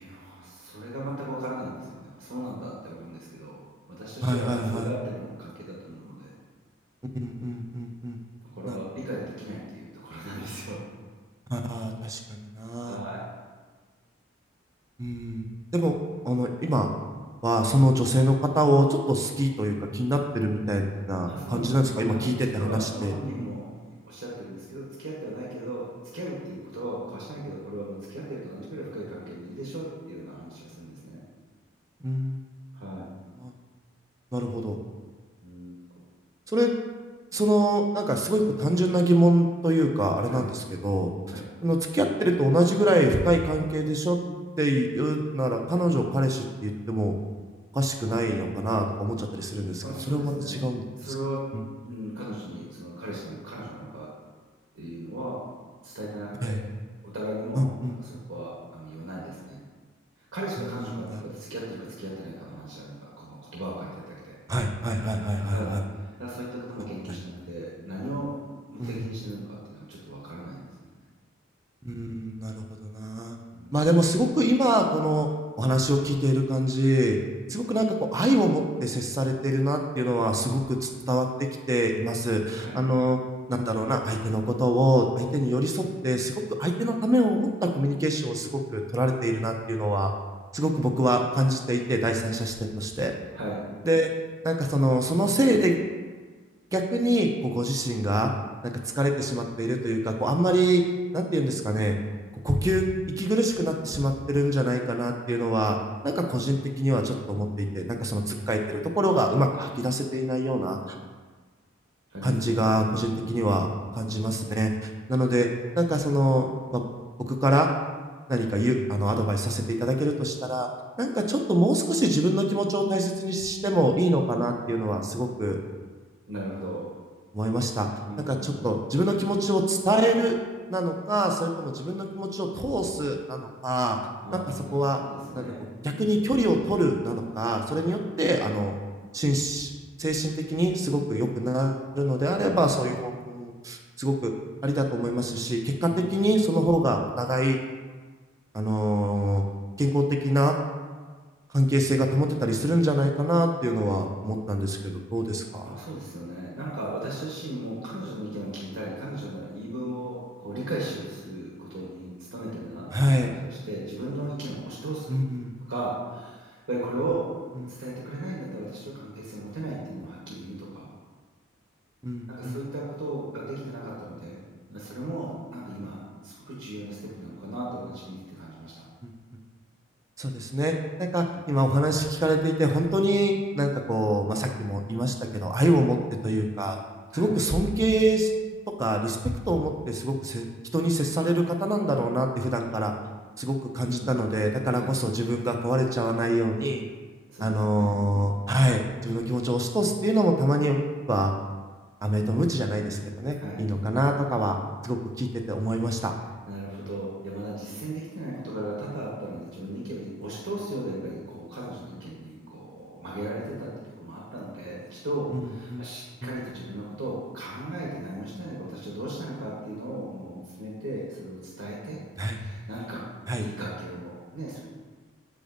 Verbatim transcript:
いや、それが全く分からないんですよね。そうなんだって思うんですけど、私としはいはいては理由があってはの関係だと思うので、い。うんうんうんうん。これなは理解できないっていうところなんですよ。ああ、確かにな。はい。うん。でも、あの、今はその女性の方をちょっと好きというか、気になってるみたいなまあ、そう感じなんですか？今聞いててそれは話して。ご本人もおっしゃってるんですけど、付き合ってはないけど、付き合うっていう言葉を交わしてないけど、これはもう付き合ってると同じくらい深い関係にいるでしょうっていうような話をするんですね。うーん。はい。あ、なるほど。うん。それ、その、なんかすごく単純な疑問というか、あれはい。なんですけど、はい。その付き合ってると同じぐらい深い関係でしょって言うなら、彼女を彼氏って言ってもおかしくないのかなとか思っちゃったりするんですけあ、ど、それはまた違そうですね。うんですか？それは、うん。うん、彼女にその彼氏なのか彼女なのかっていうのは伝えてなくて、ええ。お互いにもなんうんうん。かそこはあの言わないですね。彼氏か彼女かっうーん、なるて言ったら付き合ってるか付き合ってないかの話じゃないか、この言葉を変えてるだけで。はいはいはいはいはいはい。はい。だからそういったところも言究してなくて、何を目うん。的にしてるのかっていうのはちょっとわからないんですよね。うーん、なるほどな。うん。まあ、でもすごく今このお話を聞いている感じ、すごくなんかこう愛を持って接されているなっていうのはすごく伝わってきています。はい。あの、なんだろうな、相手のことを相手に寄り添って、すごく相手のためを思ったコミュニケーションをすごく取られているなっていうのは、すごく僕は感じていて、第三者視点として。はい。で、なんかその、そのせいで逆に、こうご自身が、なんか疲れてしまっているというか、こうあんまり、なんて言うんですかね、こう呼吸息苦しくなってしまってるんじゃないかなっていうのは、なんか個人的にはちょっと思っていて、なんかそのつっかえてるところがうまく吐き出せていないようなはい。感じが個人的には感じますね。なので、なんかその、ま、僕から何か言うあの、アドバイスさせていただけるとしたら、なんかちょっともう少し自分の気持ちを大切にしてもいいのかなっていうのはすごくなるほど。思いました。うんうなんかちょっんうん。と自分の気持ちを伝えるなのか、それとも自分の気持ちを通すなのか、なんかそこああ、いいでは、なんかこすね。う逆に距離を取るなのか、それによってあの、しんし精神的にすごく良くなるのであれば、そういう方法もすごくありだと思いますし、結果的にその方がお互い、あの、健康的な関係性が保てたりするんじゃないかなっていうのは思ったんですけど、どうですか？あ、そうですよね。なんか私自身も彼女の意見を聞いたり、彼女の言い分をこう理解しようとすることに努めてるなっていう気はい。がして、自分の意見を押し通すうんうん。とか、やっぱりこれをうん。伝えてくれないんだったら私と関係性を持てないっていうのをはっきり言うとか、うんうん。なんかそういったことができてなかったので、ま、それもなんか今すごく重要なステップなのかなと私見てて感じました。うんうん。そうですね。なんか今お話聞かれていて、本当になんかこう、まあ、さっきも言いましたけど、愛を持ってというか、すごくはい。尊敬とかリスペクトを持ってすごくせ人に接される方なんだろうなって普段からすごく感じたので、だからはい。こそ自分が壊れちゃわないように、あそうですね。の、はい、自分の気持ちを押し通すっていうのもたまには、飴と鞭じゃないですけどね、はい。いいのかなとかはすごく聞いてて思いました。なるほど。いや、まだ実践できてない事柄が多々あったので、自分の意見を押し通すようで、やっぱりこう彼女の意見にこう曲げられてたっていうところもあったので、一度、うんうま、んうん。しっかりと自分のことを考えて何をしたいのか、私はどうしたいのかっていうのをもう見つめて、それを伝えて、はい。なんかはい。いい関係をね、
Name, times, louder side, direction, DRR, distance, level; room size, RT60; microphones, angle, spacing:
voice 1, 0.0-3.6 3.9-6.3 8.5-10.8 12.8-13.2 21.2-31.2 32.7-33.1 35.4-35.8 40.3-40.5 41.3-41.5 49.8-50.6 50.9-51.4 51.8-54.1 54.7-55.4 55.8-56.7 57.0-59.6 60.3-64.4 65.5-71.0 73.5-73.7 82.6-82.8 93.3-93.7 112.1-113.3 126.3-126.9 128.0-128.6 134.2-135.6 135.9-136.3 145.8-146.3 155.6-165.1 165.7-167.3 167.7-170.9 172.3-178.8 181.2-181.4 187.1-187.4 193.9-194.1 194.7-194.9 197.3-198.3 203.3-203.7 206.5-213.7 214.0-222.0 222.3-223.0 223.4-224.6, right 1 dB, 85° right, -5 dB, 1.0 m, -36 dB
voice 2, 4.2-4.9 7.1-8.2 8.7-8.8 11.5-13.0 15.0-15.5 15.7-15.9 16.2-16.9 17.4-22.3 22.6-23.5 32.0-32.4 33.4-33.5 34.3-34.8 36.5-36.7 37.3-41.1 41.6-44.2 44.6-47.1 47.7-51.1 51.5-51.6 56.4-56.6 57.5-58.0 60.6-61.2 64.5-65.8 68.8-69.0 71.8-73.4 73.7-75.3 75.6-77.2 77.5-81.3 81.7-83.2 83.5-90.1 90.5-93.1 93.8-94.1 94.4-95.8 96.7-98.3 98.6-100.8 101.1-102.0 102.4-102.8 103.2-105.8 106.0-111.0 112.2-113.7 113.9-115.5 115.8-116.8 117.3-117.7 118.3-120.7 121.0-125.6 127.3-127.9 128.3-130.4 130.7-134.0 134.3-134.4 134.7-135.0 135.3-135.4 135.8-138.7 139.1-139.7 140.0-144.3 144.6-147.6 148.5-149.4 149.8-150.5 151.5-155.8 162.9-163.3 165.1-165.5 167.6-167.7 172.0-172.6 179.0-179.1 180.2-180.7 181.0-185.1 185.4-186.0 186.2-186.8 187.1-188.3 188.8-189.2 189.5-190.5 190.7-192.9 193.4-196.9 197.4-201.3 202.0-204.6 204.8-206.1 215.3-215.9 216.2-216.4 222.2-222.4 223.3-223.5, right 1 dB, 15° right, 3 dB, 0.5 m, -25 dB
7.9 x 5.0 x 2.6 m, 1.4 s
head